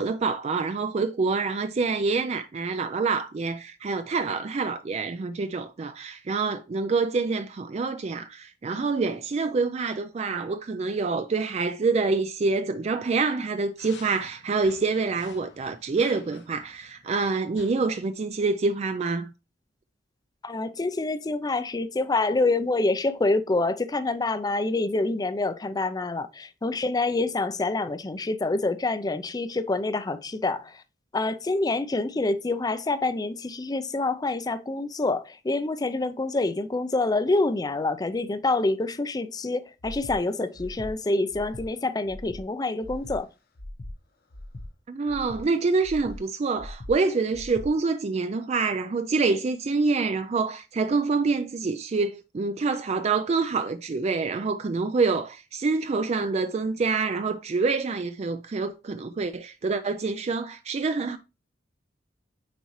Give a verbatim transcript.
我的宝宝，然后回国，然后见爷爷奶奶、姥姥姥爷，还有太姥姥、太姥爷，然后这种的，然后能够见见朋友这样。然后远期的规划的话，我可能有对孩子的一些怎么着培养他的计划，还有一些未来我的职业的规划。呃，你有什么近期的计划吗？啊，近期的计划是计划六月末也是回国去看看爸妈，因为已经有一年没有看爸妈了。同时呢，也想选两个城市走一走、转转，吃一吃国内的好吃的。呃，今年整体的计划，下半年其实是希望换一下工作，因为目前这份工作已经工作了六年了，感觉已经到了一个舒适区，还是想有所提升，所以希望今年下半年可以成功换一个工作。哦，那真的是很不错。我也觉得是工作几年的话，然后积累一些经验，然后才更方便自己去嗯跳槽到更好的职位，然后可能会有薪酬上的增加，然后职位上也很有很有可能会得到晋升，是一个很好。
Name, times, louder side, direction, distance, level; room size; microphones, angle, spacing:
voice 1, 0.0-19.3 44.9-61.2, right 4 dB, 35° right, 0.4 m, -26 dB
sound 1, 13.7-17.8, left 4 dB, 85° left, 1.2 m, -50 dB
voice 2, 20.4-30.7 31.1-43.3, left 2 dB, 20° left, 0.4 m, -26 dB
Breathing, 39.8-40.2 40.5-40.9 41.3-41.7 42.0-42.4 42.8-43.2 43.6-43.9 44.3-44.7 45.1-45.4 45.8-46.2 46.6-46.9 47.3-47.7, left 1 dB, 55° left, 1.0 m, -40 dB
9.2 x 4.1 x 3.1 m
head